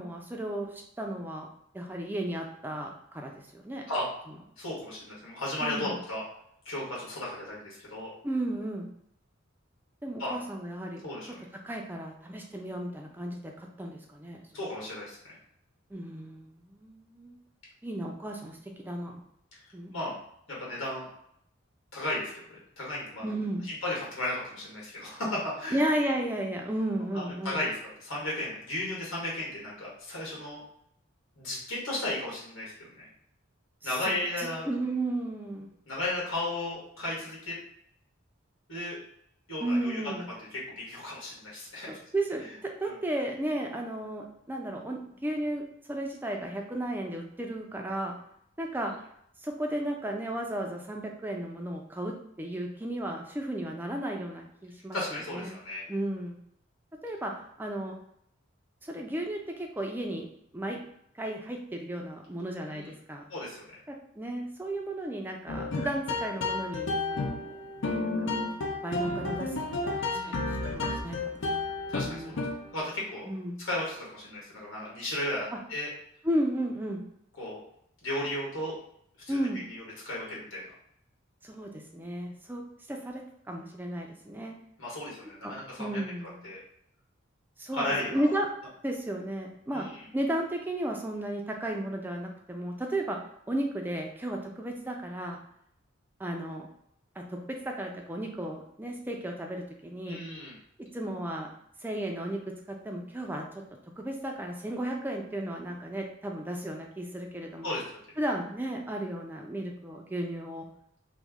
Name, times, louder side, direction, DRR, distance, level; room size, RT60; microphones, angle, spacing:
voice 1, 0.0-1.5 1.7-3.9 5.6-6.0 8.2-8.9 10.0-11.0 11.6-14.4 15.9-17.4 17.8-19.2 19.7-20.0 23.2-23.7 25.7-27.6 33.8-35.7 39.6-40.3 41.9-48.1 48.6-48.9 49.4-55.0 55.3-55.6 55.9-56.4 57.0-57.3 57.6-58.0 58.8-60.3 60.5-60.8 61.1-63.2 63.9-67.6 68.0-68.1 68.8-69.5 69.8-71.4 71.8-72.4 73.3-73.6 75.5-75.6 76.2-77.0 79.3-79.6 81.4-82.6 82.9-84.6 85.4-86.4 87.6-88.5 88.8-89.9 90.1-93.2 93.5-95.4 96.2-96.7 97.2-100.2 100.9-101.5 101.8-102.4 102.7-103.4 104.0-107.7 108.2-110.7, right 1 dB, 10° right, 1 dB, 0.4 m, -34 dB
voice 2, 4.6-6.2 6.6-8.1 10.2-10.3 11.0-11.3 14.5-15.4 19.9-20.1 20.5-21.0 21.9-23.3 23.6-25.8 27.1-27.7 28.0-30.6 31.4-33.0 33.8-34.6 35.8-37.6 38.7-39.0 39.5-40.0 40.5-41.9 42.8-42.9 48.8-48.9 54.9-55.8 62.7-62.9 63.3-63.6 70.0-70.4 71.9-72.3 72.7-73.3 73.6-75.9 77.4-77.6 78.0-78.7 79.3-79.4 79.7-80.6 84.8-85.9 86.4-86.6 87.7-88.3 89.7-90.0 100.0-100.5 107.6-107.8, left 1 dB, 85° left, -5 dB, 1.4 m, -34 dB
sound 1, 65.5-72.8, left 2 dB, 65° left, 0.5 m, -31 dB
3.1 x 2.1 x 3.5 m, 0.71 s
head